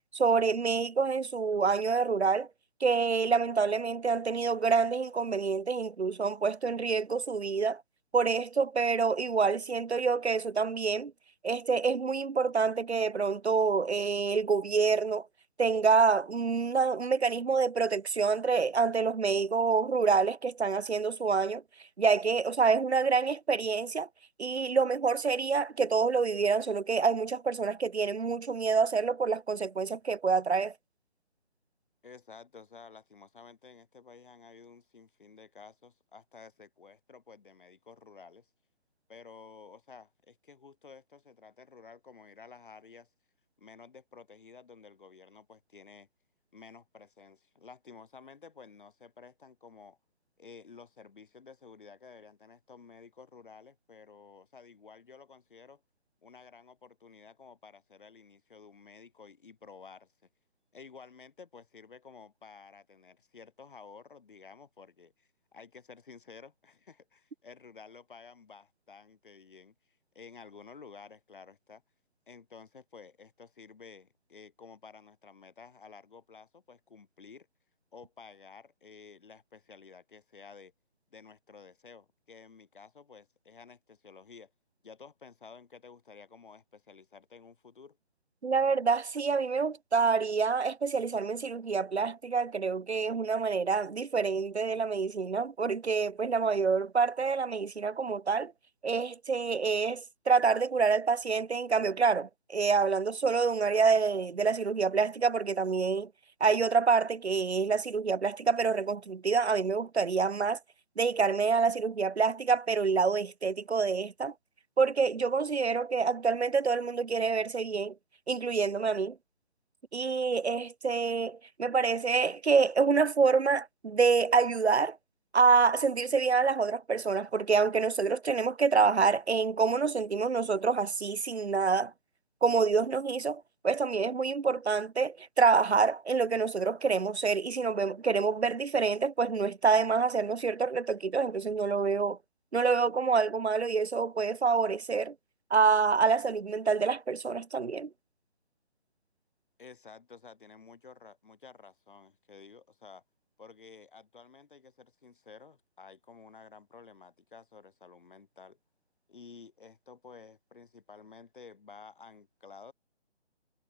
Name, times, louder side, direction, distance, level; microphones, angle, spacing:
voice 1, 0.1-2.5 2.8-7.8 8.1-11.1 11.4-15.3 15.6-21.6 22.0-24.1 24.4-30.7 88.4-98.5 98.8-106.1 106.4-110.6 111.0-114.3 114.8-117.9 118.3-119.2 119.9-125.0 125.3-131.9 132.4-142.2 142.5-145.1 145.5-147.9, right 5 dB, 75° right, 0.9 m, -27 dB
voice 2, 32.0-38.5 39.1-43.1 43.6-46.1 46.5-50.0 50.4-55.8 56.2-60.1 60.7-69.7 70.1-71.8 72.3-77.5 77.9-80.7 81.1-84.5 84.8-88.0 149.6-153.0 153.4-158.6 159.1-162.7, left 5 dB, 50° left, 5.5 m, -52 dB
figure-of-eight pair, 150°, 33 cm